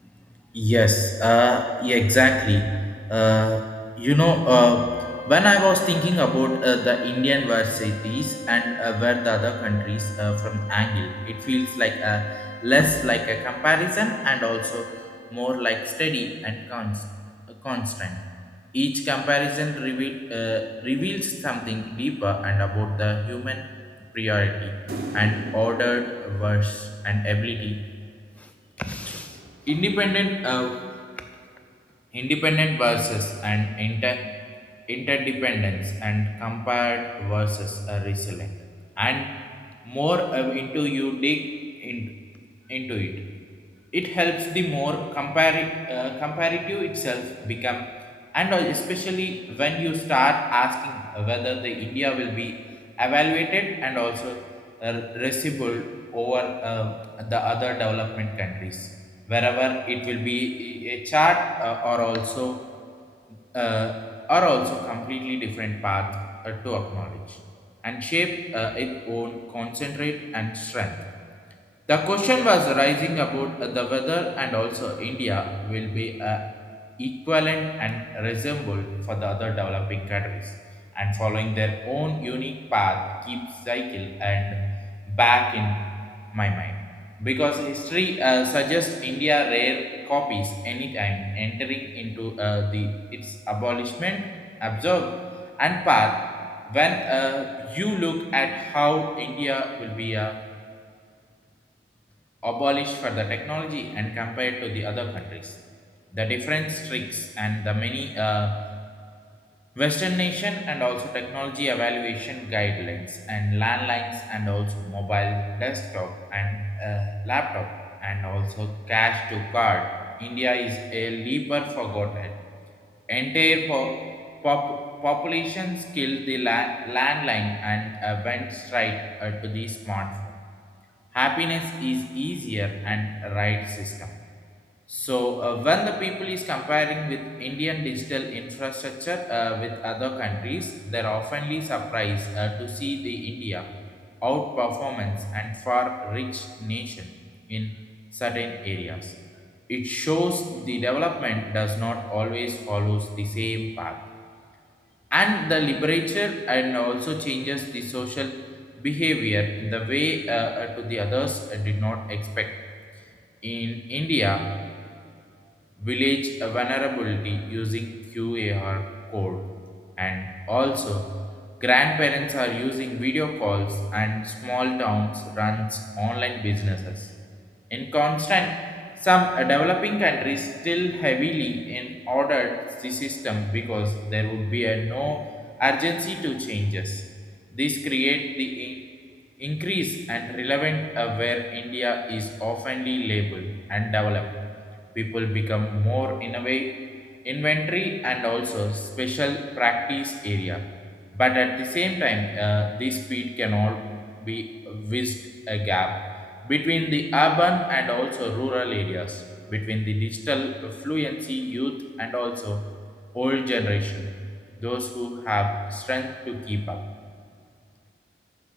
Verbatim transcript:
Yes, uh, yeah, exactly. Uh, you know, uh, when I was thinking about uh, the Indian varsities and uh, where the other countries uh, from angle, it feels like a less like a comparison and also more like steady and cons- uh, constant. Each comparison reveal, uh, reveals something deeper and about the human priority and ordered verse and ability independent uh, independent versus and inter- interdependence and compared versus a resilient and more uh, into you dig in, into it it helps the more compari- uh, comparative itself become and all- especially when you start asking whether the india will be evaluated and also uh, receivable over uh, the other development countries wherever it will be a chart uh, or also uh, are also completely different path uh, to acknowledge and shape uh, its own concentrate and strength. The question was rising about uh, the weather and also India will be uh, equivalent and resemble for the other developing countries and following their own unique path keeps cycle and back in my mind because history uh, suggests India rare copies anytime entering into uh, the its abolishment absorbed and path when uh, you look at how India will be a abolished for the technology and compared to the other countries. The different tricks and the many uh, Western nation and also technology evaluation guidelines and landlines and also mobile desktop and uh, laptop and also cash to card. India is a leaper forgotten. Entire po- pop- population skill the la- landline and uh, went straight uh, to the smartphone. Happiness is easier and right system. So uh, when the people is comparing with Indian digital infrastructure uh, with other countries, they're oftenly surprised uh, to see the India outperformance and far rich nation in certain areas. It shows the development does not always follows the same path and the literature and also changes the social behavior in the way uh, uh, to the others uh, did not expect in india village vulnerability using Q A R code and also grandparents are using video calls and small towns runs online businesses in constant some uh, developing countries still heavily in ordered the system because there would be a no urgency to changes this create the in- increase and relevant uh, where india is oftenly labeled and developed people become more innovate inventory and also special practice area but at the same time uh, this speed cannot be whisked a gap between the urban and also rural areas between the digital fluency youth and also old generation those who have strength to keep up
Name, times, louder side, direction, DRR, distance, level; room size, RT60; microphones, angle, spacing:
voice 1, 0.5-2.7 3.1-3.6 4.0-4.9 5.3-14.9 15.3-17.0 17.6-18.2 18.7-23.6 24.1-24.7 25.1-27.8 28.4-28.5 28.8-29.4 29.7-30.9 32.1-34.3 34.9-38.6 39.0-39.3 39.8-41.5 41.8-42.1 42.7-43.2 43.9-47.9 48.3-52.6 53.0-54.5 54.8-58.9 59.3-62.6 63.5-64.0 64.3-67.4 67.8-71.0 71.9-76.5 77.0-80.5 80.9-84.6 85.1-85.8 86.3-86.8 87.2-94.3 94.6-95.2 95.6-96.3 96.7-100.4 102.4-105.5 106.1-108.6 109.8-117.7 118.0-122.3 123.1-124.0 124.4-130.2 131.1-134.1 134.9-143.7 144.2-147.1 147.5-147.7 148.1-149.1 149.7-154.0 155.1-158.4 158.8-162.5 163.4-164.6 165.8-169.4 170.0-171.1 171.6-177.1 177.7-178.6 179.0-185.3 185.6-187.0 187.5-188.8 189.4-194.3 195.0-196.7 197.2-200.6 201.2-203.9 204.2-205.2 205.5-206.0 206.4-209.2 209.5-212.6 213.1-214.1 214.6-216.8, left 1 dB, 10° left, 6 dB, 0.4 m, -25 dB
Organ, 4.7-15.4, left 3 dB, 75° left, 1.6 m, -39 dB
sound 1, 24.9-27.6 29.0-31.1, right 2 dB, 55° right, 0.7 m, -39 dB
9.5 x 4.5 x 6.7 m, 2.4 s
head